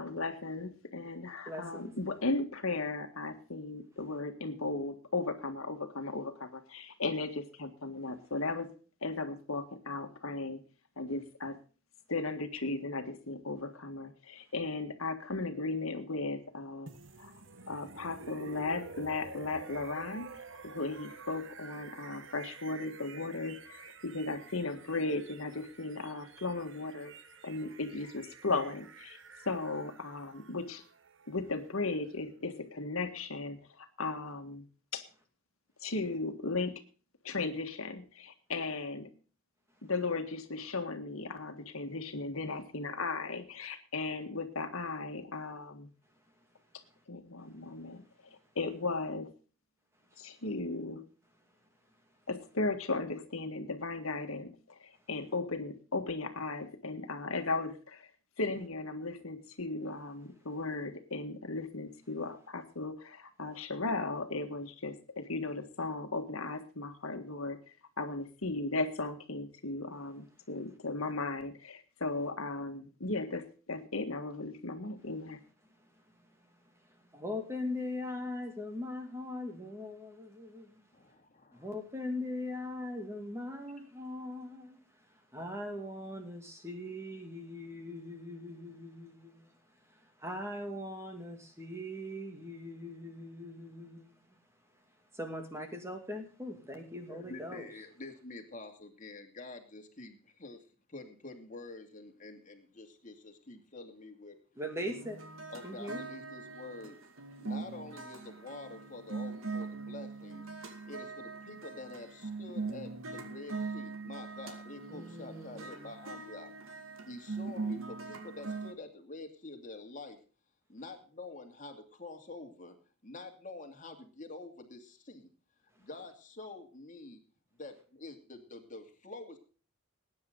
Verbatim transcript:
Blessings and Blessings. Um, in prayer, I seen the word embold, overcomer, overcomer, overcomer, and it just kept coming up. So that was as I was walking out praying. I just I stood under trees and I just seen overcomer, and I come in agreement with uh, uh, Apostle Lat Lat Lat Laran, who he spoke on uh, fresh waters, the waters, because I've seen a bridge and I just seen uh, flowing water, and it just was flowing. So, um, which with the bridge is it's a connection um, to link transition, and the Lord just was showing me uh, the transition, and then I seen an eye, and with the eye, um, give me one moment, it was to a spiritual understanding, divine guidance, and open open your eyes, and uh, as I was sitting here and I'm listening to um, the word and listening to Apostle uh, Sherelle, it was just, if you know the song, Open the Eyes to My Heart, Lord, I Want to See You. That song came to um, to, to my mind. So, um, yeah, that's that's it. Now I'll release my mic. Amen. Open the eyes of my heart, Lord. Open the eyes of my heart. I want to see you. I want to see you. Someone's mic is open. Oh, thank you, Holy Ghost. This is me, Apostle, again. God just keep putting putting words and, and, and just, just just keep filling me with. Release it. Okay, mm-hmm. I release this word. Not only is the water for the for the blessing, it is for the people that have stood at the Red Sea. My God, He's showing me for people that stood at the Red Sea of their life, not knowing how to cross over, not knowing how to get over this sea. God showed me that it, the, the, the flow is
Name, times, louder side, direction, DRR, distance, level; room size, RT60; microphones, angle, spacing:
voice 1, 0.0-8.7 9.0-10.6 11.0-11.6 12.1-16.9 17.2-17.3 17.7-20.3 20.6-27.1 27.4-29.2 29.4-30.8 31.3-34.6 34.9-35.0 35.8-36.7 37.2-39.1 39.8-45.9 47.1-49.3 50.2-51.0 52.3-58.1 58.4-67.6 68.0-75.4, left 3 dB, 80° left, 7 dB, 1.8 m, -36 dB
voice 2, 1.5-1.9 77.1-80.8 81.5-84.8 85.3-89.5 89.9-94.4 95.1-97.7 104.6-105.2 105.6-106.0 114.9-115.9, left 1 dB, 10° right, 4 dB, 2.4 m, -40 dB
sound 1, 16.9-32.7, right 4 dB, 60° right, 1.1 m, -50 dB
voice 3, 80.9-81.8 83.8-83.9 97.1-100.6 100.9-104.3 105.5-107.0 107.4-110.4 110.8-116.5 117.1-120.2 120.7-122.7 123.0-125.3 125.8-127.2 127.6-129.4, left 2 dB, 35° left, 4 dB, 2.5 m, -47 dB
sound 2, 104.8-118.7, right 4 dB, 75° right, 2.4 m, -41 dB
20.0 x 9.7 x 3.9 m, 0.38 s
head